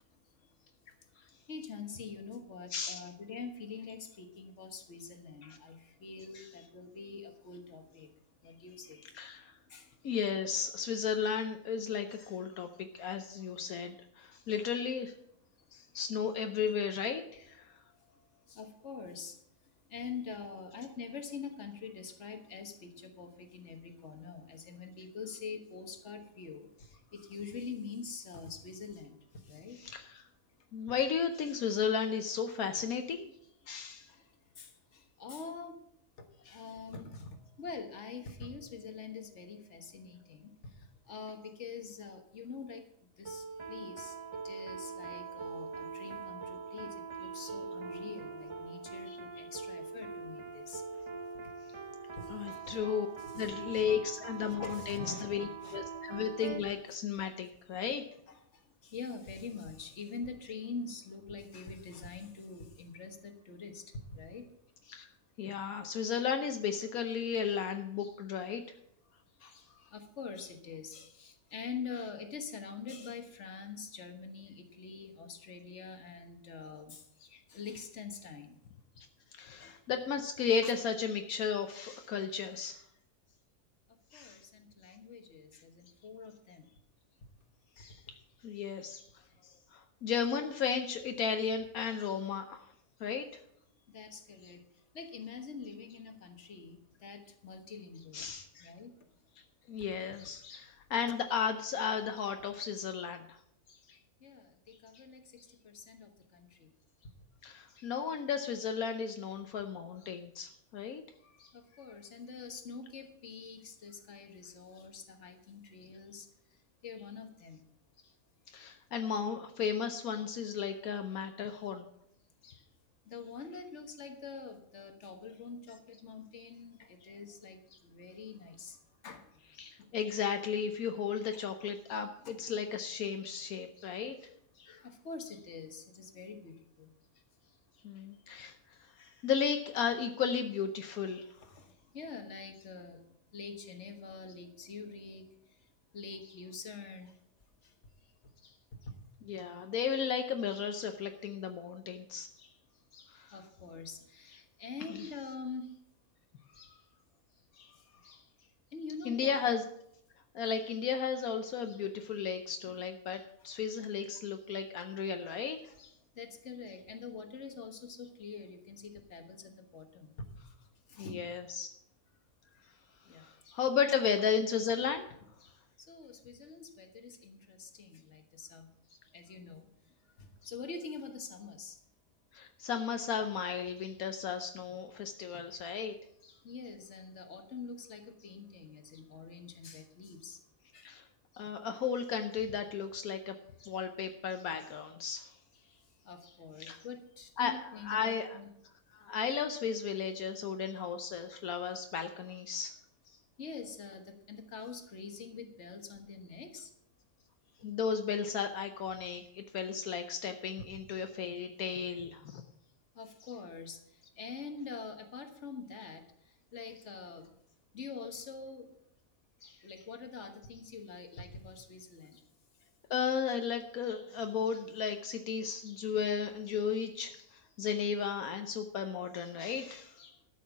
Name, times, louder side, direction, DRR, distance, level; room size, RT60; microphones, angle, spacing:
voice 1, 1.5-8.1 8.4-9.0 9.7-9.9 18.5-19.4 19.9-29.8 34.1-34.2 34.6-35.7 36.2-40.7 41.1-42.8 43.2-50.8 52.2-52.8 53.3-53.5 54.6-55.3 55.6-55.8 58.3-64.5 69.4-78.6 79.6-79.8 80.6-80.7 84.1-86.7 93.9-94.6 94.9-98.3 98.6-98.9 104.2-105.2 105.6-106.7 111.5-116.3 116.8-117.6 123.1-128.8 129.0-129.3 129.8-129.9 132.2-132.4 133.9-134.4 134.7-136.9 141.4-143.0 143.3-145.2 145.9-147.1 147.6-147.7 153.3-155.7 158.7-159.4 162.6-162.8 165.6-165.8 166.1-170.3 170.9-171.2 173.1-173.3 173.8-173.9 175.8-178.7 179.1-179.7 180.2-181.8 186.4-190.4 190.7-190.9 196.0-198.5 203.4-206.7 207.6-207.7 212.9-213.8 214.2-216.0 216.5-217.3 217.7-218.7 219.6-222.2, left 5 dB, 55° left, 6 dB, 1.6 m, -45 dB
voice 2, 9.0-9.5 10.0-15.1 15.7-17.7 29.7-30.2 30.7-33.3 33.7-34.1 49.1-49.2 52.3-53.1 53.3-58.0 64.9-65.1 65.4-68.6 69.5-69.6 79.0-79.1 79.3-82.8 84.1-84.4 87.8-88.0 88.4-89.1 89.4-92.7 93.0-93.4 98.1-98.7 99.4-103.4 103.7-104.0 107.4-111.0 111.4-111.5 118.5-121.8 122.4-122.6 129.6-134.1 134.6-134.7 137.8-138.6 139.0-141.3 148.4-148.5 149.3-152.5 152.9-153.4 154.9-155.1 156.5-156.8 157.6-157.7 158.0-158.2 159.0-159.6 160.3-165.9 171.0-171.7 173.1-175.1 175.4-175.5 182.3-185.9 186.2-186.4 190.8-191.1 191.3-195.3 196.2-196.3 196.6-196.8 197.4-198.4 198.9-202.7 207.6-212.4 219.4-219.6 222.9-230.2, left 7 dB, 80° left, 6 dB, 1.2 m, -34 dB
sound 1, 43.2-56.6, right 5 dB, 35° right, 0.5 m, -43 dB
12.5 x 6.4 x 7.0 m, 0.73 s
omnidirectional pair, 1.5 m